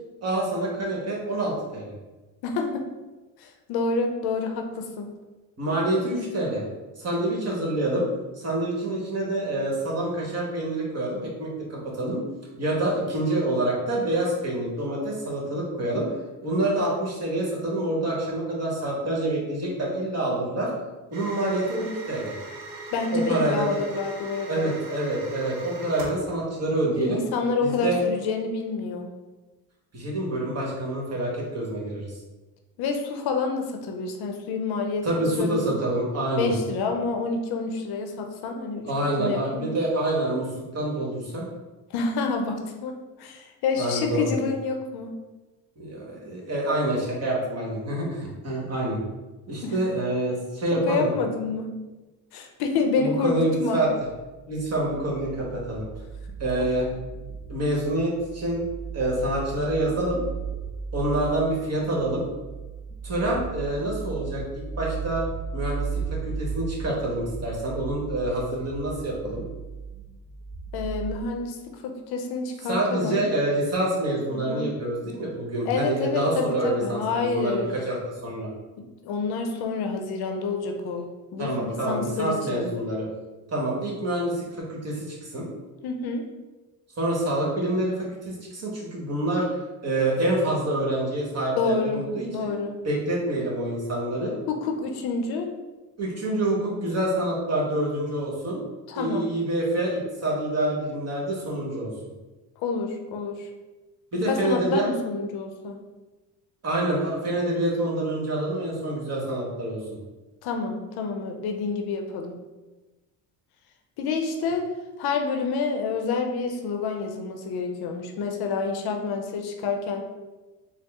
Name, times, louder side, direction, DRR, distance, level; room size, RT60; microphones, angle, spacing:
voice 1, 0.2-1.9 5.6-6.6 7.0-8.0 8.4-12.2 12.6-16.1 16.4-20.7 21.1-22.3 23.1-23.8 24.5-27.2 27.6-28.0 29.9-32.1 35.0-36.5 38.8-40.5 40.7-41.4 43.8-44.4 45.8-49.0 49.5-51.1 53.0-53.9 54.5-55.8 56.4-56.9 57.5-58.7 58.9-60.2 60.9-62.2 63.0-64.4 64.8-65.3 65.5-69.4 72.6-77.6 77.9-78.0 78.2-78.5 81.4-83.0 83.5-85.5 87.0-89.4 89.8-92.5 92.8-94.3 96.0-98.6 98.9-101.9 104.1-104.9 106.6-110.0, right 1 dB, 40° right, -2 dB, 1.3 m, -27 dB
voice 2, 2.4-2.8 3.4-5.1 22.9-24.7 27.0-29.1 32.8-35.7 36.4-38.9 39.2-39.6 41.9-45.1 49.6-49.8 50.9-51.7 52.3-53.8 70.7-71.6 71.8-73.3 74.3-74.7 75.7-77.8 78.8-82.7 85.8-86.2 91.6-92.8 94.5-95.5 98.9-99.3 102.6-103.5 104.1-105.8 110.4-112.3 114.0-114.7 115.0-120.0, left 4 dB, 65° left, 4 dB, 0.6 m, -28 dB
vcr fastforward, 21.1-26.2, right 3 dB, 55° right, 0.9 m, -40 dB
sound 1, 54.0-71.1, right 5 dB, ahead, 0.8 m, -36 dB
4.0 x 2.1 x 3.5 m, 1.2 s
supercardioid pair, 80°, 41 cm